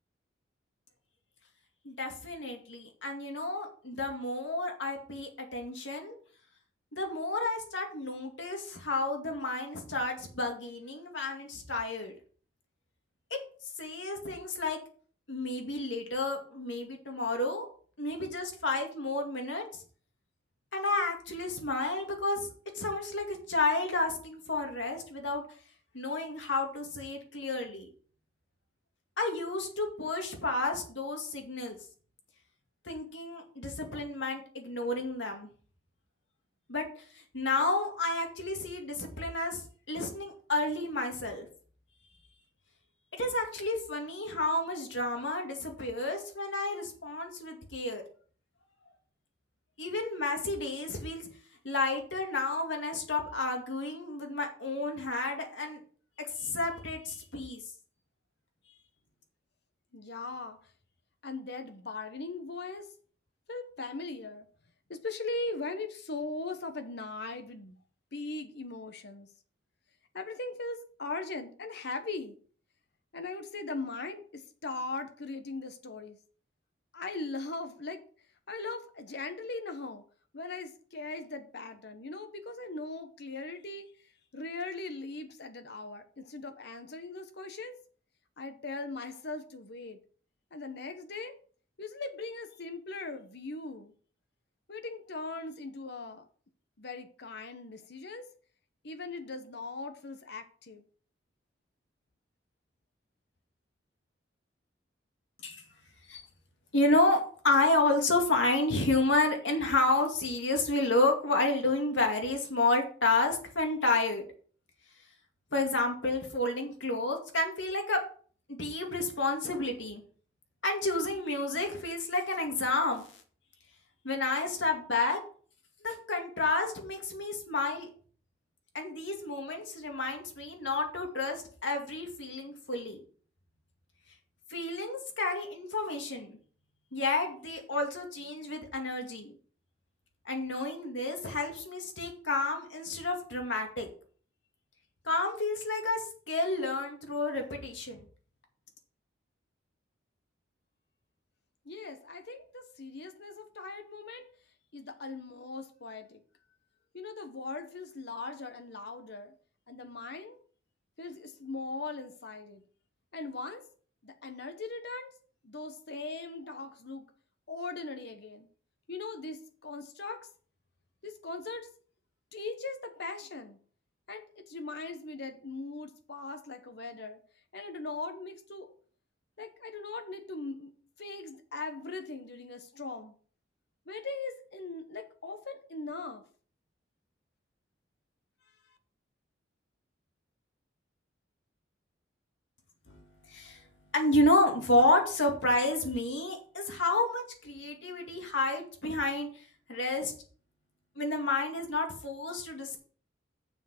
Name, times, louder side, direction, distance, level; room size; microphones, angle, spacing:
voice 1, 1.8-6.2 6.9-12.1 13.3-13.4 13.8-14.8 15.3-17.7 18.0-19.7 20.7-22.5 22.7-25.4 25.9-27.9 29.2-31.8 32.9-35.5 36.7-36.9 37.3-39.6 39.9-41.5 43.1-48.0 49.8-51.3 51.6-55.8 56.2-57.6 105.4-105.6 106.1-106.2 106.7-114.2 115.5-118.0 118.5-120.0 120.6-123.1 124.0-125.2 125.8-127.9 128.7-133.0 134.5-136.4 136.9-139.3 140.3-143.9 145.0-148.0 192.9-193.0 193.3-193.6 193.9-199.3 199.7-200.1 201.0-202.8, left 2 dB, 80° left, 2.1 m, -30 dB
voice 2, 59.9-60.6 61.2-62.9 63.5-64.5 64.9-67.8 68.1-69.3 70.1-72.4 73.1-76.2 76.9-78.0 78.5-80.0 80.3-87.8 88.4-90.0 90.5-91.4 91.8-93.9 94.7-96.2 96.8-98.3 98.8-100.8 151.6-154.3 154.7-156.2 156.9-159.3 159.7-160.4 161.0-162.6 163.1-163.7 164.0-165.1 165.4-167.1 167.5-168.5 168.9-170.3 171.0-171.7 172.3-173.6 174.1-177.2 177.5-178.7 179.4-180.7 181.0-183.1 183.9-186.2, left 3 dB, 60° left, 1.1 m, -39 dB
7.2 x 6.0 x 6.0 m
head